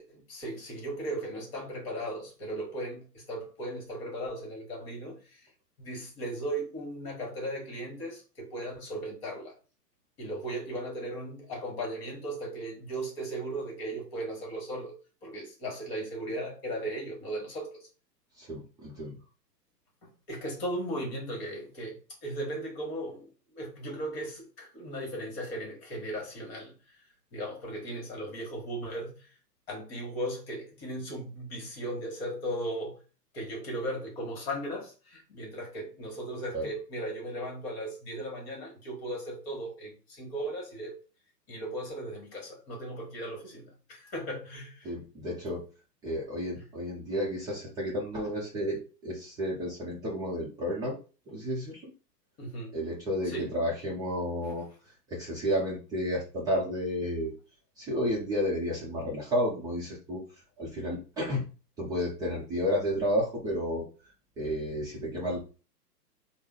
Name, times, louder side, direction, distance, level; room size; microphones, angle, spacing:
voice 1, 0.0-5.5 5.8-9.6 10.2-14.9 15.2-17.9 20.0-29.3 29.7-33.0 33.3-41.0 41.5-44.9 52.4-52.8 53.2-53.5 54.4-54.5, right 1 dB, 40° left, 1.5 m, -37 dB
voice 2, 18.4-19.2 36.5-36.7 44.8-45.6 46.0-51.0 51.3-51.9 52.7-54.7 55.1-57.3 57.8-60.2 60.6-61.4 61.8-63.8 64.4-65.4, equal, 10° right, 0.6 m, -31 dB
3.6 x 2.1 x 3.8 m
hypercardioid pair, 125°, 49 cm